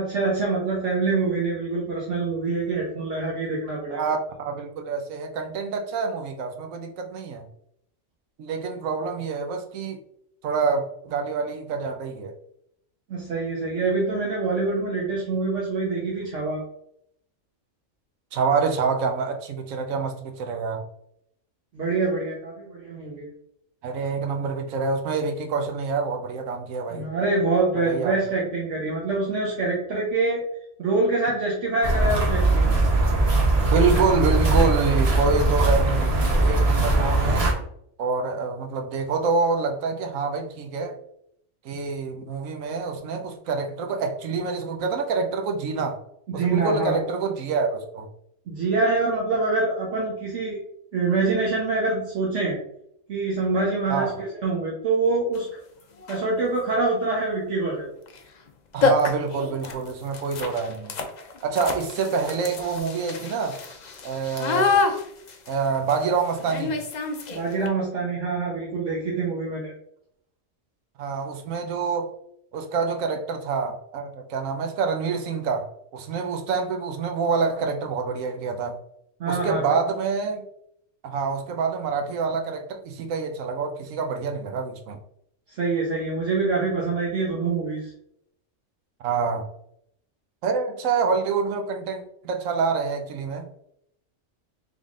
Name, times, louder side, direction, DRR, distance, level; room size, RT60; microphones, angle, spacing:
voice 1, 0.0-4.1 13.1-16.6 21.7-23.3 26.9-30.4 30.8-32.8 46.3-47.0 48.5-50.6 50.9-52.6 53.1-55.5 56.1-57.9 67.3-69.7 79.2-79.6 85.5-87.9, right 3 dB, 65° right, -4 dB, 1.3 m, -25 dB
voice 2, 3.9-7.4 8.4-10.0 10.4-12.3 18.3-20.8 23.8-27.1 27.8-28.2 33.7-37.5 38.0-40.9 41.6-46.0 46.3-48.1 53.9-54.2 58.7-60.9 61.4-63.6 64.0-64.7 65.5-66.8 71.0-72.1 72.5-75.7 75.9-78.8 79.3-80.4 81.0-85.0 89.0-89.5 90.4-93.5, right 5 dB, 85° right, 5 dB, 1.0 m, -26 dB
sound 1, 31.8-37.5, right 2 dB, 50° right, 1.6 m, -20 dB
sound 2, 55.3-55.4 56.0-56.3 58.1-58.2 58.5-58.6 58.8-67.7, left 4 dB, 50° left, 0.5 m, -28 dB
3.6 x 3.6 x 3.6 m, 0.73 s
omnidirectional pair, 1.3 m